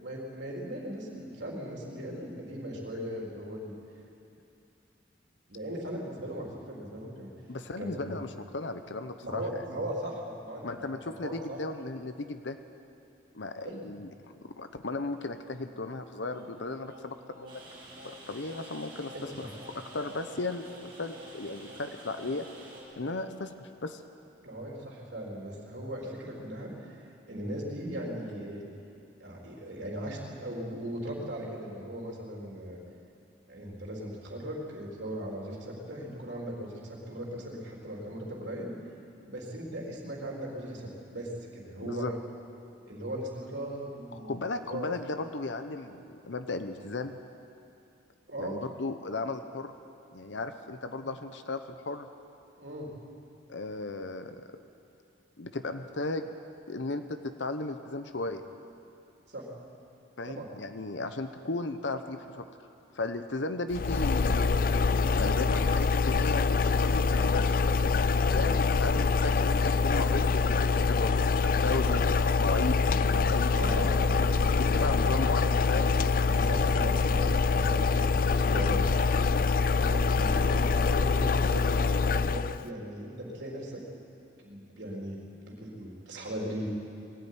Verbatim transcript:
ما ما دي باينة الناس ال فعلًا الناس اللي هي القديمة شوية اللي هو ال لإن فعلًا بالنسبة لهم على فكرة بالنسبة لهم كان بس أنا بالنسبة لي أنا كان مش مقتنع بالكلام ده ما بصراحة هو ما يعني. هو صح ما أنت ما تشوف ما هو نتيجة ده صح ون نتيجة ده، ما أيوه. ال طب ما أنا ممكن أجتهد وأنا صغير بدل أنا باكسب أكتر منك، طبيعي مثلًا ممكن أيوه أستثمر ف صح. أكتر، بس هي الفرق يعني الفرق في العقلية إن أنا أستثمر بس. ما هو أنت صح فعلًا، بس هو الفكرة كلّها إن الناس دي يعني ع يعني عاشت أو واتربت على كده، إن هو مثلًا أنت لازم تتخرّج، تدوّر على وظيفة ثابتة، يكون عندك وظيفة ثابتة، مرتّب ثابت حتى لو كان مرتّب قليل، بس أنت اسمك عندك وظيفة ثابتة، بس كده. هو بالضبط. اللي هو الاستقرار خُد بالك خُد بالك ده برضه بيعلّم مبدأ الالتزام، يعني آه. برضه العمل الحُر، يعني عارف أنت برضه عشان تشتغل في الحُر إمم. آآ بتبقى محتاج إن أنت تتعلّم الالتزام شوية، صح، فاهم؟ طبعًا. يعني عشان تكون تعرف تجيب فلوس أكتر، فالالتزام ده بييجي يعني دايمًا في حاجات كتير فيها أنت بتحُط التزامات، لازم تتعلّم إزاي إن أنت تكون مريت بكده كذا مرّة، تلتزم بمواعيد بتلتزم باتباع نظام معيّن في حياتك، يعني أنت بتلاقي نفسك ب يعني ب ب بتصحى بدري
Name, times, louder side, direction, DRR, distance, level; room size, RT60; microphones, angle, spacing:
voice 1, 0.0-3.8 5.5-7.3 7.8-8.1 9.2-11.6 13.6-13.9 19.1-19.5 24.4-27.0 27.3-28.6 29.2-32.8 33.5-38.7 39.3-42.1 42.9-44.3 44.7-44.9 48.3-48.5 52.6-52.9 59.3-59.5 60.3-60.5 73.5-75.6 76.3-78.9 79.7-83.8 84.4-86.7, right 1 dB, 65° right, -2 dB, 4.0 m, -38 dB
voice 2, 7.5-9.9 10.6-12.6 13.3-17.6 18.0-19.5 19.7-22.5 23.0-24.0 41.8-42.1 44.1-47.2 48.4-49.7 50.1-52.1 53.5-54.4 55.4-56.3 56.7-58.4 60.2-62.5 62.9-64.6 65.2-71.3 71.6-73.5 74.4-75.9, left 3 dB, 75° left, 8 dB, 0.9 m, -35 dB
Singing, 16.3-23.1, left 1 dB, 50° right, 2.1 m, -52 dB
Rain, 17.5-22.8, right 2 dB, 25° right, 5.6 m, -50 dB
sound 1, 63.7-82.6, left 4 dB, 45° left, 0.4 m, -25 dB
21.0 x 13.5 x 9.6 m, 2.7 s
head